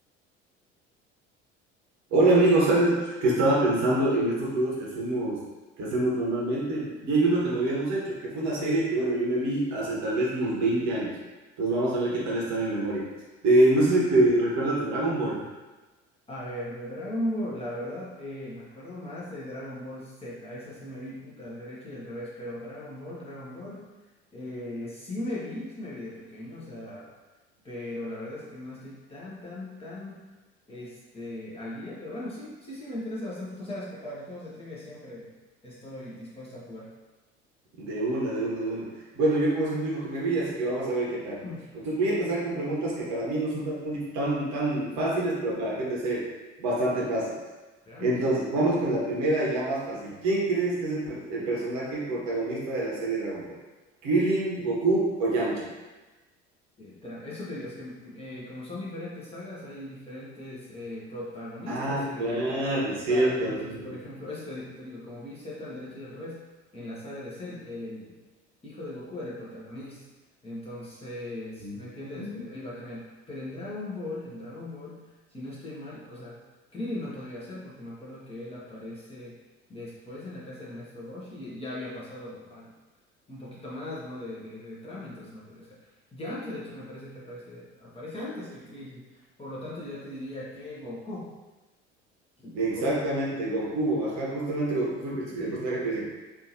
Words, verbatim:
Hola amigo, ¿sabes que estaba pensando en estos juegos que hacemos, que hacemos normalmente? Y hay uno que no habíamos hecho, que fue una serie que, bueno, yo me vi hace tal vez unos veinte años. Entonces vamos a ver qué tal está mi memoria. Eh, no sé si te recuerdas de Dragon Ball. A ver, de Dragon Ball, la verdad, eh, me acuerdo más de Dragon Ball Z. Esa sí me vi puta de derecha y al revés, pero Dragon Ball, Dragon Ball, eh, sí me vi, sí me vi de pequeño, o sea, pero la verdad es que no estoy tan, tan, tan, este, al día. Pero bueno, sí, sí, sí, me interesa bastante. Tú sabes que para los juegos de trivia siempre estoy dispuesto a jugar. De una, de una, de una. Bueno, yo como es el único que me vi, así que vamos a ver qué tal. Entonces voy a empezar con preguntas que para mí no son tan, tan, tan fáciles, pero para ti de ser bastante fáciles. ¿Ya? Entonces, vamos con la primera y la más fácil. ¿Quién crees que es el, per- el personaje protagonista de la serie Dragon Ball? ¿Krillin, Goku o Yamcha? Eh, tra- eso te digo, es que eh, como son diferentes sagas, hay diferentes eh, protagonistas, Ah, diría yo. claro, Claro, cierto. entonces, por ejemplo, eso te, te digo, como vi Z al derecho y al revés, en la saga de Cell, el hijo de Goku era el protagonista. Entonces, ¿me entiendes? Eh, Iba cambiando. Pero en Dragon Ball, en Dragon Ball, si no estoy mal, o sea, Krillin no podría ser, porque me acuerdo que él aparece después en la casa del maestro Roshi y ya había pasado a- un poquito más, ¿no? De, de, de trama, entonces no podría ser. Yamcha, de hecho, me parece que aparece, aparece antes que Krillin. Por lo tanto, yo te diría que Goku. ¿Correcto? Exactamente, Goku, ajá, justamente Goku fue el personaje que sí.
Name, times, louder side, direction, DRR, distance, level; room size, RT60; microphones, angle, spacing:
voice 1, 2.1-5.4 5.8-11.1 11.6-13.1 13.4-15.4 37.8-38.9 39.1-41.4 41.8-46.3 46.6-47.3 48.0-53.5 54.0-55.7 61.7-63.9 71.6-71.7 72.2-72.4 92.5-96.1, right 2 dB, 50° right, -5 dB, 1.2 m, -26 dB
voice 2, 16.3-23.8 24.3-27.1 27.6-30.2 30.7-35.3 35.6-36.9 41.4-41.9 47.8-48.1 56.8-62.7 63.0-66.4 66.7-68.2 68.6-70.0 70.4-75.0 75.3-76.4 76.7-79.4 79.7-82.7 83.3-85.7 86.1-91.3 92.4-92.9, left 1 dB, 15° left, -7 dB, 1.2 m, -38 dB
3.5 x 2.7 x 2.9 m, 1.2 s
figure-of-eight pair, 60°, 36 cm